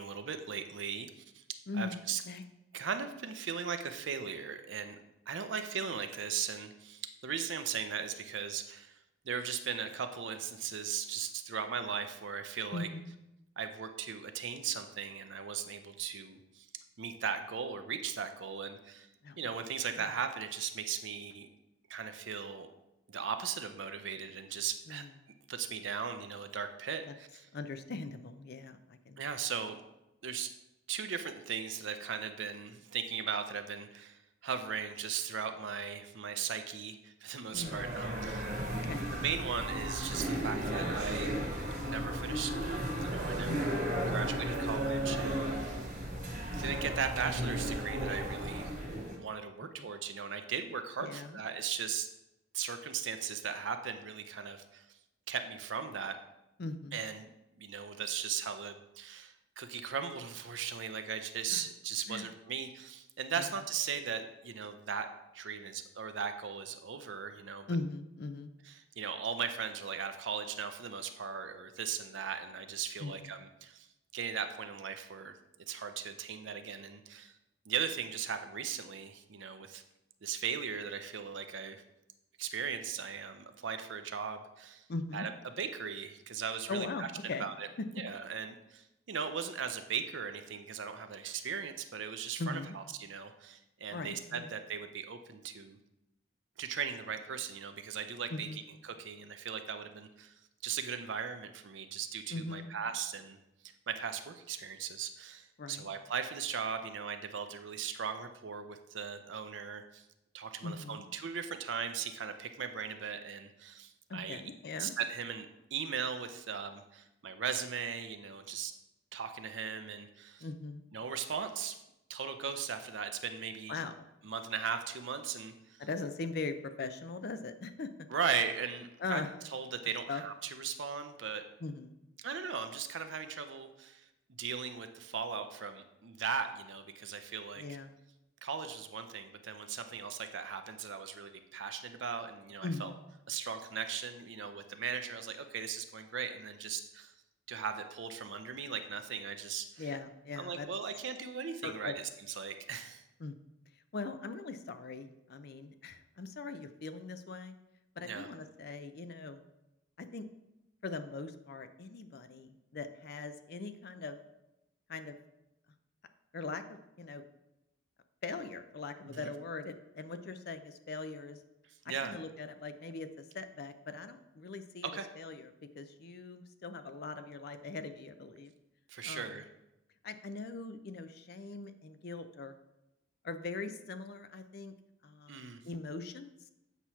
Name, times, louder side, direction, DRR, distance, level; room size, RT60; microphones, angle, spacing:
voice 1, 0.0-1.4 1.8-2.2 2.7-5.0 5.3-8.9 9.2-12.9 13.6-16.7 17.0-19.1 19.4-21.5 21.9-22.7 23.1-25.1 25.5-27.5 29.2-29.8 30.2-30.5 30.9-38.5 39.1-41.3 41.8-43.7 44.1-45.9 46.3-48.7 49.2-52.1 52.5-54.9 55.3-56.2 56.9-57.3 57.6-65.1 65.3-67.7 68.7-73.9 74.1-75.3 75.7-77.3 77.7-79.8 80.2-81.8 82.4-84.8 85.1-85.3 85.6-87.7 87.9-95.8 96.6-100.3 100.6-103.4 103.9-110.0 110.3-114.4 114.8-118.7 119.1-120.5 120.9-121.8 122.1-123.8 124.2-125.8 128.1-129.2 129.5-131.4 132.2-134.0 134.4-137.6 138.4-142.9 143.3-147.1 147.5-149.9 150.4-151.9 152.4-153.0 158.0-158.3 169.1-169.3 171.9-172.2 174.8-175.1 178.9-179.4 185.3-185.6, right 7 dB, 75° right, 8 dB, 0.6 m, -38 dB
voice 2, 1.7-2.0 2.3-2.4 5.8-5.9 12.7-13.1 19.2-19.5 20.0-20.1 24.9-25.1 27.1-27.2 27.5-29.2 37.5-37.9 38.7-39.0 43.5-43.8 49.8-49.9 51.0-51.4 56.6-57.0 61.5-61.7 62.1-62.3 63.4-63.5 67.7-68.5 73.0-73.3 84.9-85.3 86.7-87.5 92.4-92.7 93.9-94.5 98.3-98.6 102.3-102.7 105.6-105.9 110.6-111.1 114.1-114.9 120.4-120.8 123.7-123.9 125.8-127.9 129.0-129.4 130.1-130.2 131.6-131.9 137.6-137.9 142.6-143.0 149.8-150.7 151.6-151.9 153.2-153.3 153.9-157.6 158.0-159.4 160.0-160.2 160.8-164.2 164.9-165.2 166.3-167.2 168.2-171.4 172.0-178.5 179.0-179.4 180.0-182.5 183.2-184.7 185.0-186.3, left 3 dB, 55° left, 10 dB, 0.5 m, -41 dB
sound 1, 37.5-49.1, equal, 45° right, 1.4 m, -35 dB
8.1 x 3.0 x 5.6 m, 0.90 s
head